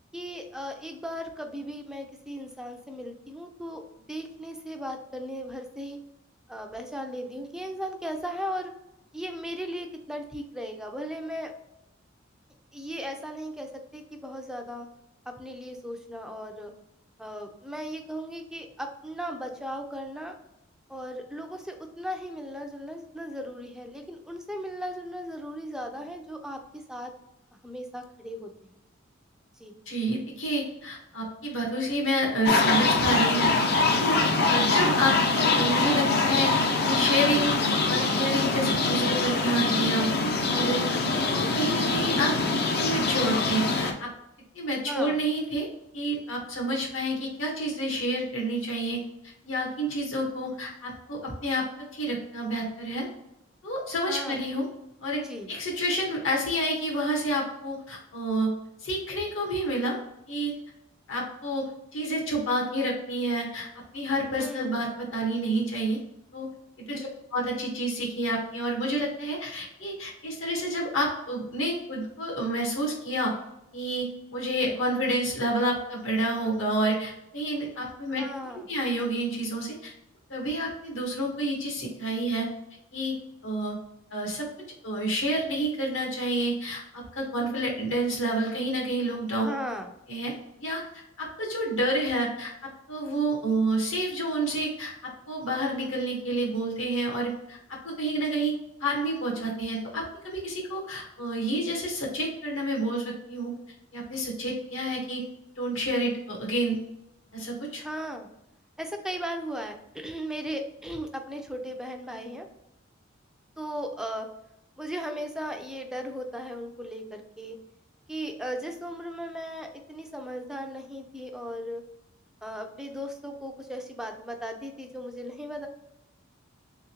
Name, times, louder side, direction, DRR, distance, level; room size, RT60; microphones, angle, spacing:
voice 1, 0.1-3.8 4.1-6.0 6.5-8.7 9.1-11.5 12.7-14.9 15.3-16.7 17.2-20.3 20.9-26.6 26.9-27.1 27.6-28.5 29.6-29.7 41.2-41.5 44.8-45.2 54.1-54.4 55.2-55.5 64.4-64.8 66.9-67.0 78.2-78.7 89.4-89.9 107.8-108.3 108.8-112.5 113.6-114.3 114.8-117.6 118.1-121.8 122.4-125.7, equal, 5° right, 4 dB, 0.4 m, -37 dB
voice 2, 29.9-33.6 34.0-34.2 34.5-36.5 36.8-40.1 40.5-42.3 42.7-44.1 44.5-45.7 45.9-49.0 49.4-51.6 51.9-53.1 53.6-54.6 55.0-55.2 55.5-58.5 58.8-60.0 60.3-60.5 61.1-63.7 63.9-66.0 66.3-66.5 66.9-73.3 73.7-78.2 78.7-79.9 80.3-82.5 82.9-83.1 83.4-83.8 84.1-84.4 84.8-89.5 90.1-90.3 90.6-94.9 95.3-97.6 97.8-98.5 98.8-103.5 103.9-105.2 105.6-106.8 107.3-107.8, right 1 dB, 80° left, -2 dB, 1.3 m, -29 dB
sound 1, 32.4-43.9, left 3 dB, 55° left, 0.5 m, -24 dB
3.6 x 3.5 x 2.9 m, 0.84 s
head